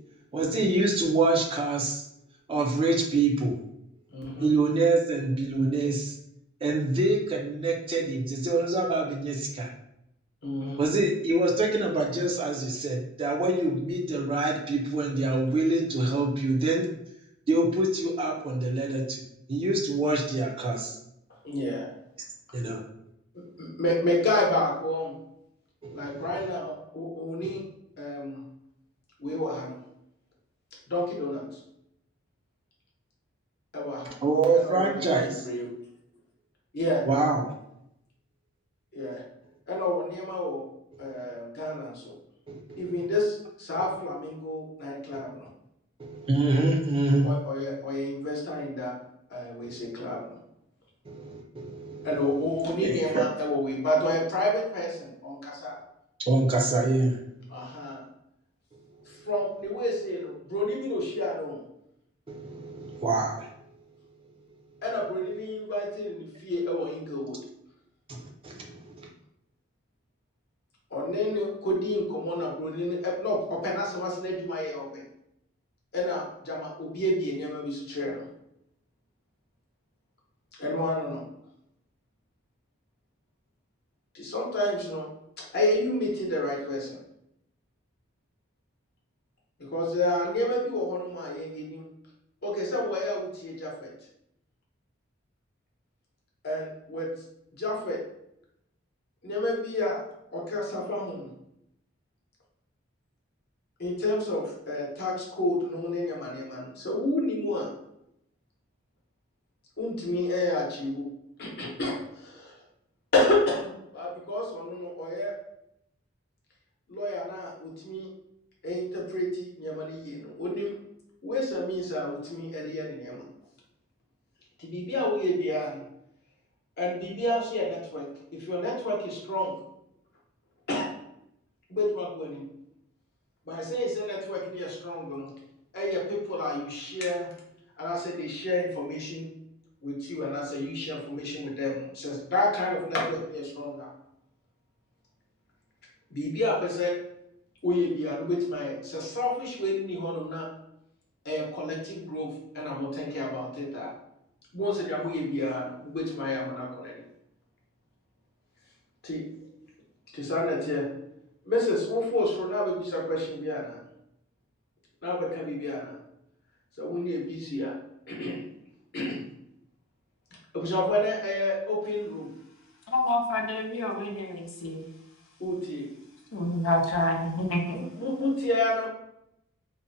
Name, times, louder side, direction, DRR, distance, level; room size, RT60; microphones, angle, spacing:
voice 1, 0.3-2.0 2.5-3.5 4.4-6.2 6.6-9.7 10.8-16.9 17.5-19.2 19.5-21.0 22.5-22.8 25.8-26.5 27.4-27.6 34.2-35.5 37.0-37.5 41.0-41.2 42.5-42.9 45.1-45.2 46.0-47.3 49.6-49.9 51.1-52.1 52.8-53.2 56.3-57.2 62.3-63.5 68.1-69.1, right 2 dB, 30° right, 0 dB, 0.4 m, -26 dB
voice 2, 4.1-4.5 10.4-10.8 21.4-21.9 23.6-25.2 25.9-27.6 28.0-28.4 29.2-29.8 30.9-31.4 33.7-34.1 34.5-35.7 36.7-37.0 38.9-39.2 39.7-40.7 41.0-42.1 42.8-45.5 47.2-48.9 49.3-50.4 52.0-55.7 57.5-58.0 59.1-61.6 64.8-67.4 70.9-75.0 75.9-78.2 80.6-81.2 84.1-85.1 85.5-87.0 89.6-91.8 92.4-93.9 96.4-97.1 97.6-98.0 99.2-100.0 100.3-101.3 103.8-107.7 109.8-111.1 111.4-112.5 113.1-115.3 116.9-118.1 118.6-120.8 121.2-123.2 124.6-125.8 126.8-128.1 128.3-129.5 130.7-130.9 131.7-132.4 133.5-135.3 135.7-137.3 137.8-139.3 139.8-143.9 146.1-146.9 147.6-150.5 151.2-152.3 152.5-153.9 154.5-157.0 159.0-159.2 160.1-160.8 161.4-163.8 165.0-166.0 166.8-167.7 168.1-168.4 168.9-169.2 170.5-172.3 175.4-175.9 177.7-178.9, left 1 dB, 55° left, -3 dB, 0.8 m, -30 dB
voice 3, 172.9-174.9 176.3-177.8, left 1 dB, 85° left, 2 dB, 0.5 m, -28 dB
2.6 x 2.1 x 2.6 m, 0.78 s
head